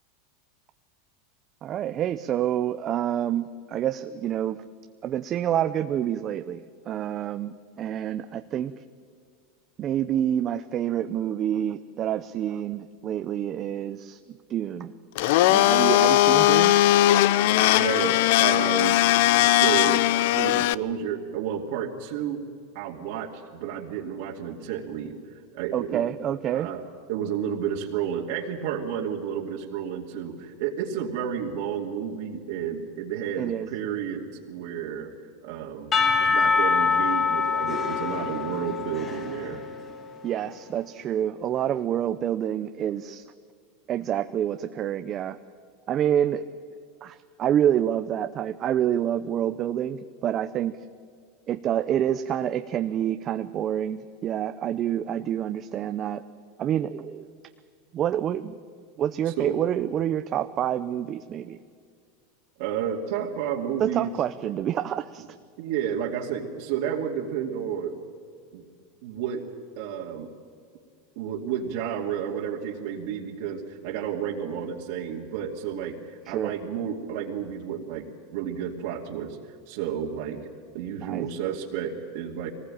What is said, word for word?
All right. Hey, so um, I guess, you know, I've been seeing a lot of good movies lately. Um, and I think maybe my favorite movie that I've seen lately is Dune. Uh, have you have you seen Dune? No. Um, full full disclosure. Well, part two I watched, but I didn't watch it intently. I, it, Okay, okay. uh, there was a little bit of scrolling. Actually, part one there was a little bit of scrolling too. It, it's a very long movie, and it It has is. periods where um, it's not that engaging. Like it, it's a lot of world building there. Yes, that's true. A lot of world building is exactly what's occurring. Yeah. I mean, I really love that type. I really love world building, but I think it does it is kind of it can be kind of boring. Yeah, I do I do understand that. I mean, what what what's your favorite? What are So, what are your top five movies maybe? uh, top five It's a tough movies. question to be honest. Yeah, like I said, so that would depend on what um what, what genre or whatever case may be because like I don't rank them all the same. But so like I Sure. like mo- I like movies with like really good plot twists. So like The Usual Nice. Suspect is like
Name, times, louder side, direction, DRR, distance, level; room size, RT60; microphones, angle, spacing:
voice 1, 1.6-4.6 5.0-8.7 9.8-14.9 15.5-16.7 25.7-26.7 33.4-33.7 40.2-43.3 43.9-45.4 45.9-46.5 47.0-50.7 51.5-56.2 56.6-57.3 57.9-58.6 59.0-61.6 63.8-65.2 76.3-76.5 81.0-81.3, right 10 dB, 30° right, 9 dB, 0.7 m, -27 dB
Domestic sounds home sounds, 15.2-20.7, left 15 dB, 65° left, 0.6 m, -19 dB
voice 2, 17.6-19.0 19.4-20.0 20.3-22.4 22.7-35.9 36.2-39.6 59.2-59.6 62.6-64.1 65.2-65.3 65.6-68.0 68.5-68.6 69.0-69.4 69.8-70.3 71.2-82.5, right 8 dB, 60° right, -2 dB, 2.5 m, -31 dB
Percussion / Church bell, 35.9-40.0, left 5 dB, 20° left, 2.2 m, -24 dB
23.5 x 19.5 x 9.0 m, 2.2 s
supercardioid pair, 155°, 0 cm